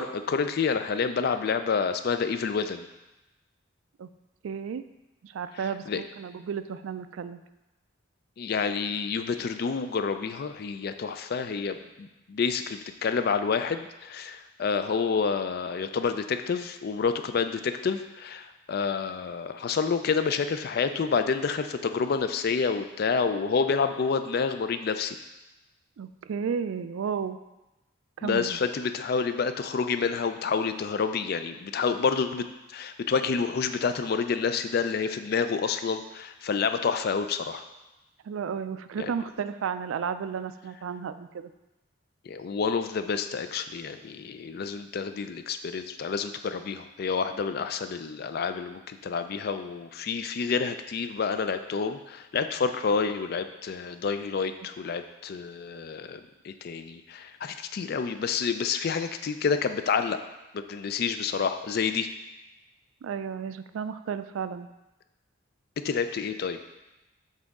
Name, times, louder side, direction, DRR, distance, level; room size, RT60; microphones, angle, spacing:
voice 1, 0.0-2.9 5.9-6.0 8.4-25.2 28.2-37.6 39.0-39.1 42.3-60.2 60.5-62.1 65.8-66.6, left 5 dB, 50° left, 9 dB, 0.3 m, -28 dB
voice 2, 4.4-4.8 5.2-7.4 26.0-27.4 28.2-28.5 38.3-41.5 54.6-54.7 63.0-64.7, right 6 dB, 80° right, 11 dB, 0.3 m, -33 dB
7.4 x 3.9 x 3.5 m, 0.99 s
head